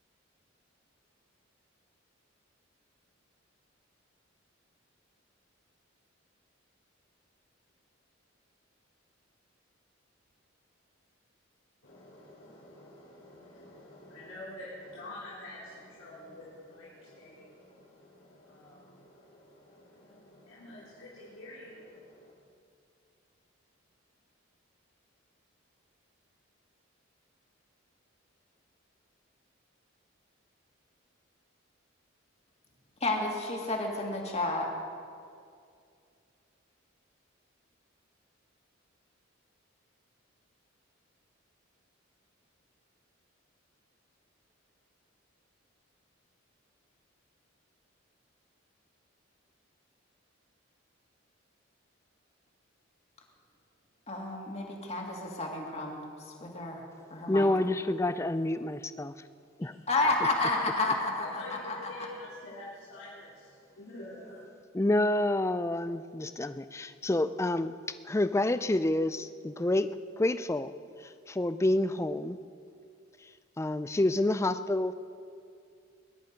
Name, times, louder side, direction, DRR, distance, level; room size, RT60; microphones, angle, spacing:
voice 1, 11.8-22.3 56.9-57.5 59.1-59.4 60.1-60.9 61.2-64.5, left 1 dB, 85° left, -9 dB, 3.2 m, -48 dB
voice 2, 33.0-34.7 54.1-56.0 56.4-56.8 57.1-57.5 59.9-61.9, left 2 dB, 30° left, 0 dB, 2.2 m, -31 dB
voice 3, 57.3-59.1 59.6-59.7 64.7-67.7 68.0-69.9 70.2-70.7 71.0-72.4 73.6-74.9, left 1 dB, 15° left, 12 dB, 0.4 m, -28 dB
21.0 x 11.0 x 5.2 m, 2.3 s
head